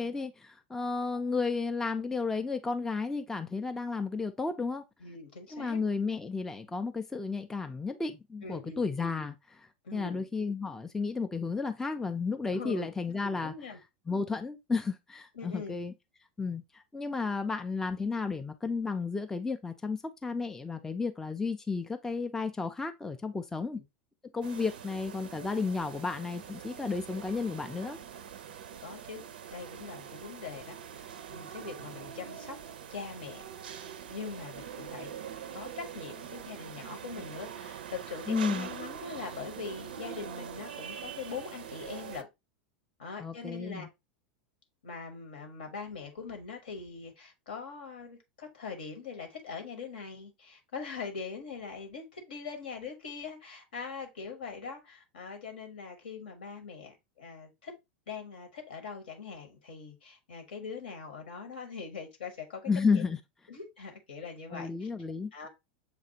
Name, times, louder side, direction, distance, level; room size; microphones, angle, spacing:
voice 1, 0.0-4.8 5.5-13.5 14.1-15.9 16.4-23.8 24.3-28.0 38.3-38.7 43.2-43.9 62.7-63.2 64.5-65.5, left 4 dB, 10° left, 0.4 m, -33 dB
voice 2, 5.0-5.8 8.4-8.9 9.8-10.3 12.5-12.9 13.4-13.8 15.3-15.7 23.7-23.8 28.8-29.2 29.5-32.6 32.9-33.4 34.1-35.1 35.5-42.3 43.0-43.9 44.8-57.7 58.1-63.0 63.5-64.9 65.3-65.5, left 5 dB, 65° left, 1.1 m, -42 dB
sound 1, 24.4-42.2, right 8 dB, 65° right, 0.4 m, -44 dB
6.8 x 2.4 x 2.7 m
figure-of-eight pair, 85°, 5 cm